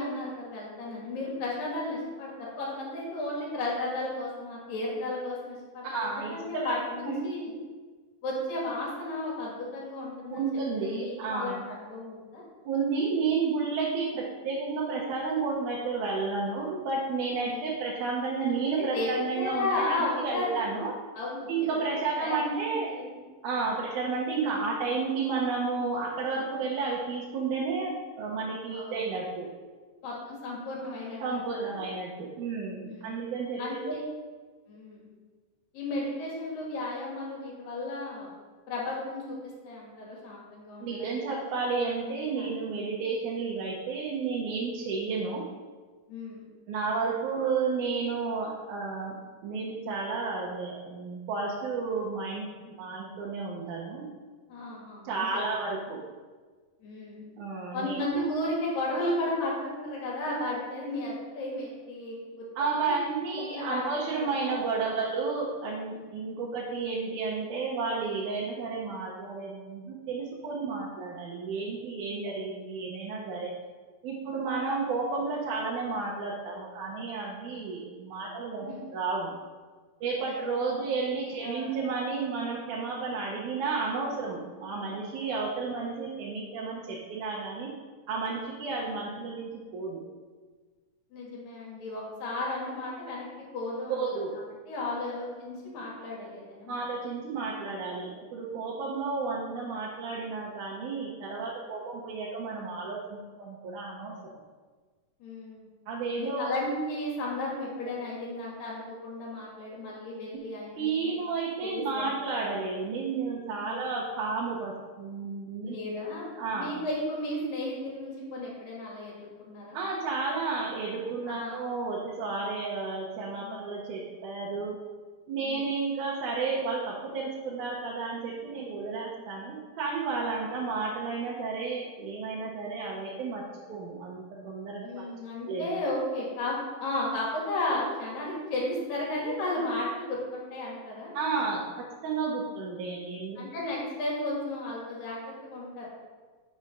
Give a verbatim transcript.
అన్నారు కదా! వెళ్తానని. మీరు ప్రసాదాలను ఇష్టపడతారు. కొంతమందైతే ఓన్లీ ప్రసాదాల కోసం, ఆ తీర్థాల కోసం ఆ! ఇష్టపడతారు. ఎందుకంటే వాటి ఇష్టపడతాను. నుంచి వచ్చే వాసన ఒక అద్భుతంగా ఉంటుందని చెప్తారు. ఉంటుంది. మీకు ఆ! అలాంటి అనుభవం ఉందా? ఉంది. నేను గుళ్ళకి ప్రత్యేకంగా ప్రసాదం కోసమయితే వెళ్ళను. బట్ నేనైతే హ్మ్. ప్రశాంతంగా నేను అంటే దేవుడి ప్రశాంతంగా మీద అలా ఉండడానికి అవుతారు. వెళ్తాను. అవును. ఇంకా దేవుడి మీద ప్రసాదం ప్రేమ అంటే ఉంటే ఆ! ప్రసాదం అంటే ఇంకా ఆ టైంకి మనము అక్కడి వరకు వెళ్లి అవి తీసుకుంటేనే ఆహ్, మనకి అవును. ఇదయినట్టు. మొత్తం సంపూర్ణమైనట్టంటారా? సంపూర్ణమైనట్టు. హ్మ్. హ్మ్. అందుకని చెప్పేసి అంటే హ్మ్. ఈ మెడిటేషన్‌లు, వ్యాయామాలు వీటి వల్ల ప్రభావితం చూపిస్తాయంటారా శాంతంగా నిజం ఉండడానికి? చెప్పాలి అంటే నేను ధ్యానం. మెడిటేషన్‌లు ఇవైతే నేనేం చెయ్యను. హ్మ్. నా వరకు నేను ఆహ్, నేను చాలా అదే హ్మ్, పాజిటివ్ మైండ్ మైండ్‌తోనే ఉంటాను. ఆహా! చాలా మంచిదండి. వరకు. హ్మ్. ఆ! కొంతమంది నేను ఊరికే గొడవలు కూడా పడుతుంటారు కదా! వాటి మీద మీ అభిప్రాయం ఏంటి? ఉత్తిత్తి అవన్నీ గొడవలు పడుతుంటారు. అనవసరమైన గొడవలు. అన్ హ్మ్. ఇంకొకటి ఏంటి అంటే వాళ్ళు ఏదైనా సరే మాట్లాడే ముందు తెలుసుకొని మాట్లాడాలి. ఏంటి? ఏం జరిగింది? ఏదైనా సరే. ఇప్పుడు మనం కోపంలో చాలానే మాట్లాడతాము. కానీ అవి మాటలు హ్మ్. వెనక్కి రావు. రేపటి నిజమే. రోజు ఎళ్లి ఇంకా క్షమించమని మనం క్షమాపణ అడిగినా అనవసరం. ఆ మనిషి అవతల మనిషి క్షమించామని చెప్పినా గాని, ఆ మనిషికి అది మనసులో నుంచి పోదు. నిజమే అండి. ఒకసారి అన్న మాట వెనక్కి పోదు పోదు. అంటారు కాబట్టి ఆలోచించి మాట్లాడాలి ఏదైనా ఆలోచించి మాట్లాడేటప్పుడు. మాట్లాడాలి. ఇప్పుడు కోపంలో వంద మాట్లాడినా కానీ, తర్వాత కోపం పోయాక మనం ఆలోచించడం కూడా అనవసరం. హ్మ్. అదేదో మీకలాంటి సందర్భం ఎప్పుడైనా అయ్యిందా? అంటే అనుకోకుండా మాట్లాడి మళ్ళీ వెళ్లి ఆయన్ని నేను అయితే తీసేసారు. మాట్లాడలేదు. నేను చాలా హ్మ్. కామ్ ఫస్ట్ ముందు మీరా? నుంచి ఆ! మీ వైపు మీ స్నేహితుల నుంచి పోనీ ఎప్పుడైనా అలా ఎదుర్కొన్నారా? ఆ! చాలా ఎదుర్కున్నాను. ఆ! వచ్చి సారీ ఆహ్, హ్మ్. క్షమాపణలు చెప్పారు. హ్మ్. నేనింకా సరే వాళ్ళు తప్పు తెలుసుకున్నారు కదా! అని చెప్పి నేను వదిలేస్తాను. కానీ వాళ్ళంతా మాటలైనా సరే, ఏమైనా సరే అవైతే మర్చిపోము. అంత తొందరగా హ్మ్. అంటే మర్చిపోలేము. ఓకే. కాక్ ఆ! కాపోతే ఆ క్షణానికి క్షమిస్తారు కానీ వాళ్ళ మాటలు గుర్తుంటాయంటారా? ఆ! ఖచ్చితంగా గుర్తుంటాయండి. ఎందుకు అంటే నెక్స్ట్ టైమ్ కొంచెం ఆళ్ళతో జాగ్రత్తగా ఉంటారు.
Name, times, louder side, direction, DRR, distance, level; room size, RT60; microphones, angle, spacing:
voice 1, 0.0-7.5 8.2-10.5 10.8-12.4 17.4-17.6 18.8-20.8 21.2-23.2 23.6-23.8 26.4-26.5 28.7-29.0 30.0-31.8 32.8-33.2 33.6-34.0 34.7-35.1 35.7-38.3 38.7-39.4 39.6-41.4 42.4-42.5 46.1-46.5 52.6-53.1 54.5-55.6 56.8-57.3 57.7-62.5 62.9-63.1 63.4-64.6 64.8-65.1 65.9-66.0 78.6-78.9 80.2-80.3 80.7-80.8 81.4-81.8 91.1-94.1 94.7-96.8 97.9-98.0 105.2-105.7 106.2-111.2 111.6-112.1 113.5-113.8 115.6-119.8 121.3-121.6 123.4-123.6 125.4-125.7 134.8-136.6 136.8-141.1 143.4-145.9, left 1 dB, 80° left, -4 dB, 3.6 m, -34 dB
voice 2, 5.8-7.2 10.3-11.6 12.7-20.9 21.5-22.9 23.4-29.5 31.2-33.8 40.8-45.5 46.7-49.2 49.4-52.5 52.8-54.1 55.1-56.0 57.4-57.9 62.6-73.5 74.0-79.3 80.0-87.7 88.1-90.0 94.0-94.3 96.7-104.1 105.9-106.5 110.8-115.8 116.4-116.7 119.7-124.8 125.3-133.4 133.7-135.0 135.5-135.7 141.1-143.4, right 4 dB, 75° right, -4 dB, 2.1 m, -32 dB
11.0 x 6.5 x 2.5 m, 1.4 s
omnidirectional pair, 4.0 m